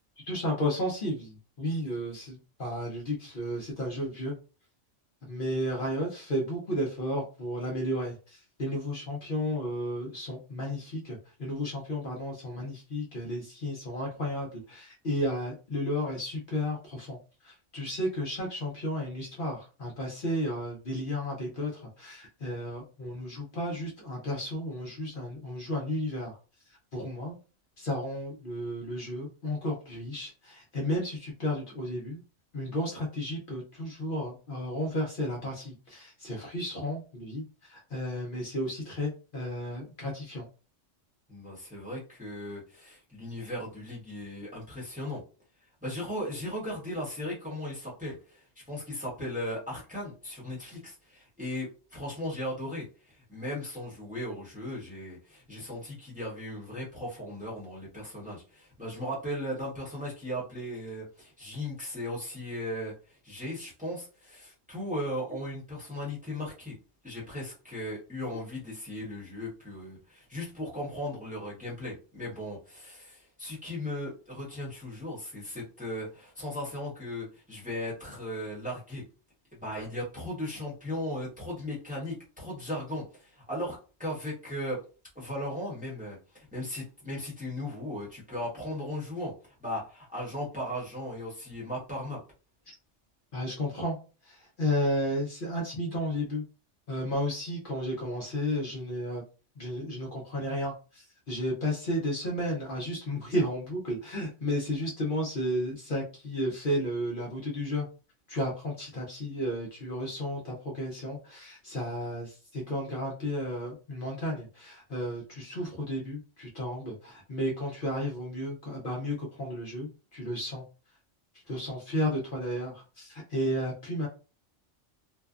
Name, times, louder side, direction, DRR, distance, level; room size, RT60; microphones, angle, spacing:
voice 1, 0.2-4.3 5.3-26.4 26.9-27.4 27.8-32.2 32.5-40.5 93.3-94.0 94.2-96.4 96.9-99.2 99.6-107.9 108.3-120.6 121.5-124.1, equal, 50° left, -2 dB, 0.8 m, -33 dB
voice 2, 41.3-45.2 45.8-66.8 67.0-79.0 79.5-84.8 85.1-89.3 89.6-92.2, left 1 dB, 10° right, -5 dB, 0.9 m, -37 dB
2.5 x 2.2 x 2.4 m, 0.34 s
omnidirectional pair, 1.2 m